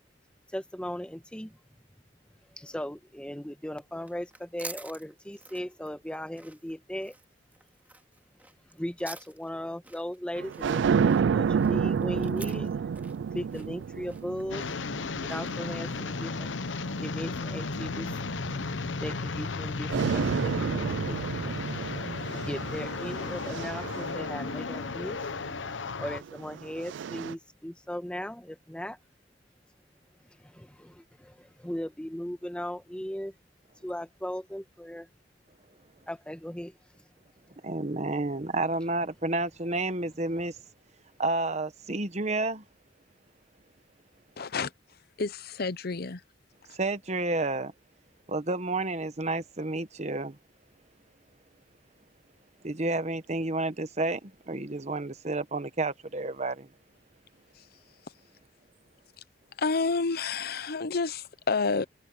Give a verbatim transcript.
testimony and tea. So, and we're doing a fundraiser for that. Order the tea set. So if y'all haven't did that, reach out to one of those ladies and what you need when you need it. Click the link tree above. It also has some different events and activities that can get you in different places. If there are any other announcements that I may have missed or that someone has, please do so now. If not, we'll be moving on in to our closing prayer. Okay, go ahead. Amen. I don't know how to pronounce your name. Is it Miss uh, Cedria? It's Cedria. Cedria. Well, good morning. It's nice to meet you. Did you have anything you wanted to say, or you just wanted to sit up on the couch with everybody? Um, just uh.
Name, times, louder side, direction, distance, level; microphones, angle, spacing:
voice 1, 0.5-1.6 2.5-7.2 8.7-12.7 13.3-14.6 15.2-16.6 17.0-18.2 19.0-21.2 22.4-25.2 26.0-29.0 30.2-33.3 33.8-35.1 36.1-36.8, equal, 5° left, 1.3 m, -37 dB
sound 1, 4.0-16.2, right 2 dB, 10° right, 2.4 m, -49 dB
sound 2, 10.4-16.9 17.7-19.6 19.9-25.2 26.2-27.3, right 6 dB, 75° right, 0.3 m, -30 dB
sound 3, 14.5-26.2, left 4 dB, 85° left, 0.8 m, -34 dB
voice 2, 37.6-40.6 41.2-42.6 46.7-47.7 48.3-50.4 52.6-56.7, right 2 dB, 40° right, 1.3 m, -30 dB
voice 3, 44.4-44.7 45.2-46.2 59.6-61.9, left 4 dB, 55° left, 0.8 m, -29 dB
head